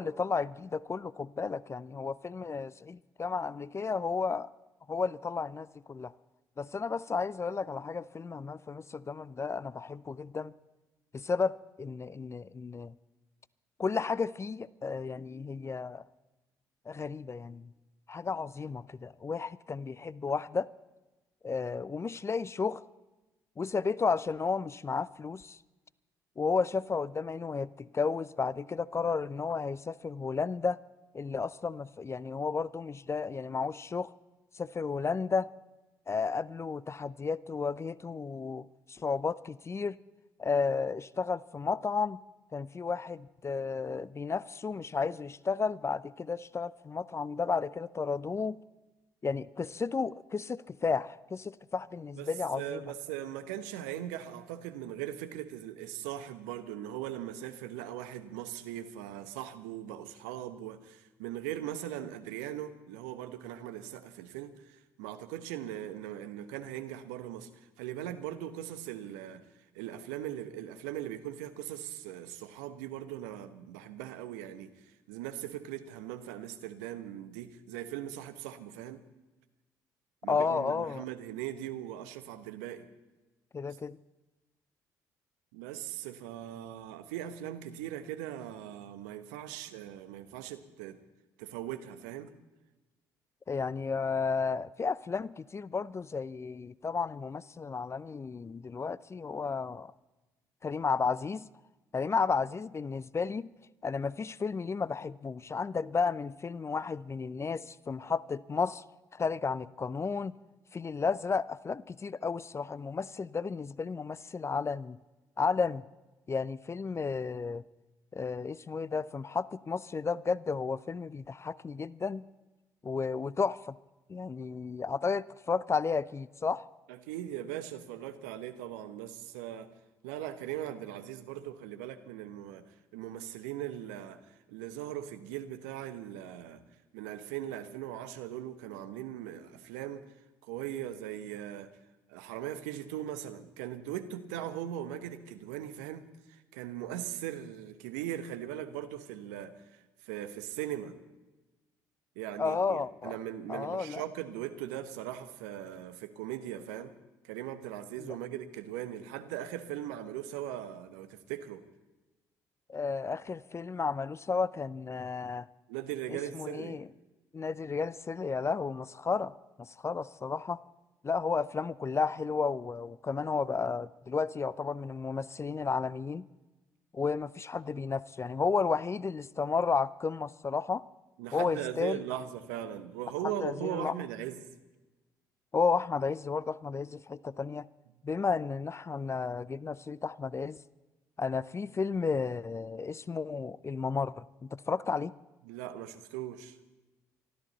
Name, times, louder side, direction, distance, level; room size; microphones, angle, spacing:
voice 1, 0.0-4.5 4.9-6.1 6.6-10.5 11.1-12.9 13.8-16.0 16.9-17.7 18.1-20.7 21.4-22.8 23.6-25.6 26.4-30.8 31.1-34.1 34.5-35.5 36.1-40.0 40.4-42.2 42.5-48.6 49.2-52.8 80.3-81.0 83.5-84.0 93.5-99.9 100.6-101.5 101.9-103.5 103.8-108.8 109.1-110.3 110.7-115.0 115.4-115.8 116.3-117.6 118.1-122.2 122.8-123.8 124.1-126.7 152.4-153.1 153.5-154.0 158.0-158.2 162.7-165.5 166.1-166.9 167.3-170.6 171.0-176.3 176.9-180.8 181.3-182.0 183.4-183.9 185.5-187.7 188.0-190.6 191.2-195.1, left 5 dB, 30° left, 0.6 m, -33 dB
voice 2, 52.5-69.4 69.7-79.0 80.2-82.9 85.5-91.0 91.4-92.3 126.9-129.7 130.0-136.6 136.9-140.1 140.4-141.7 142.1-151.0 152.1-156.9 157.2-161.6 165.7-166.8 181.2-184.4 195.5-196.6, right 11 dB, 75° right, 1.0 m, -40 dB
24.5 x 13.5 x 4.1 m
hypercardioid pair, 50°, 9 cm